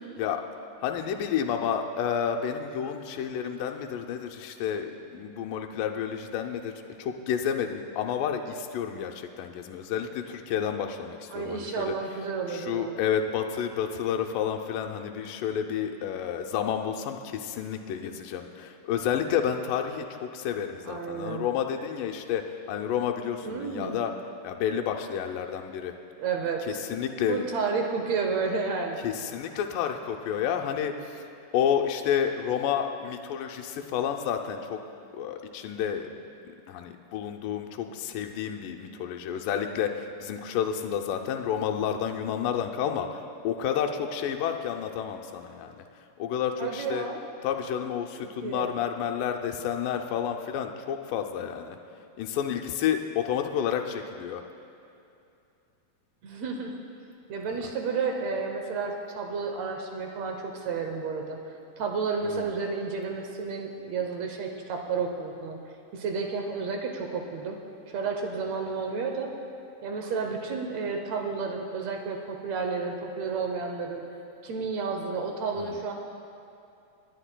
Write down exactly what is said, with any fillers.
Ya, hani, ne bileyim ama, eee, benim yoğun şeylerimden midir nedir, işte, bu moleküler biyolojiden midir, e, çok gezemedim ama var ya, istiyorum gerçekten gezmeyi. Özellikle Türkiye'den başlamak istiyorum. Ay, Hani, böyle, inşallah güzel olur şu ya. evet, batı batıları falan filan, hani, bir şöyle bir, eee, zaman bulsam kesinlikle gezeceğim. Özellikle ben tarihi çok severim zaten. Hani, Aynen. Roma dedin ya, işte, hani, Roma biliyorsun dünyada, Hımm. ya, belli başlı yerlerden biri. Evet. Kesinlikle Full tarih kokuyor böyle yani. Kesinlikle tarih kokuyor ya. Hani, o, işte, Roma mitolojisi falan zaten çok, eee, içinde, hani, bulunduğum, çok sevdiğim bir mitoloji. Özellikle bizim Kuşadası'nda zaten Romalılardan, Yunanlardan kalma o kadar çok şey var ki anlatamam sana yani. O kadar çok, Hadi işte ya. Tabii canım, o sütunlar, mermerler, desenler falan filan çok fazla yani. İnsanın ilgisi otomatik olarak çekiliyor. Ya, ben, işte, böyle, eee, mesela tablo araştırmayı falan çok severim bu arada. Tabloların mesela Hımm. üzerine incelemesinin yazıldığı şey kitapları okudum falan. Lisedeyken özellikle çok okurdum. Şu aralar çok zamanım olmuyor da. Ya, mesela bütün, eee, tabloların özellikle popülerlerin, popüler olmayanların kimin yazdığı, o Hı tablonun hı. şu an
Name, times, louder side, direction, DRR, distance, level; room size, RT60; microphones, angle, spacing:
voice 1, 0.8-6.7 7.0-11.9 12.5-22.4 22.7-24.1 24.4-25.9 26.6-27.5 29.0-31.2 31.5-34.8 35.1-36.2 36.7-45.8 46.2-47.1 47.4-51.8 52.2-54.4 62.2-62.5 75.6-75.8, left 8 dB, 80° left, 4 dB, 2.2 m, -30 dB
voice 2, 11.3-13.0 20.8-21.4 23.4-24.0 26.2-26.8 27.3-29.0 46.6-47.2 48.4-48.7 56.2-56.7 57.3-61.4 61.8-65.6 65.9-67.6 67.9-69.3 69.8-74.0 74.4-75.9, right 5 dB, 70° right, 2 dB, 1.7 m, -31 dB
29.0 x 9.8 x 2.2 m, 2.6 s
omnidirectional pair, 3.8 m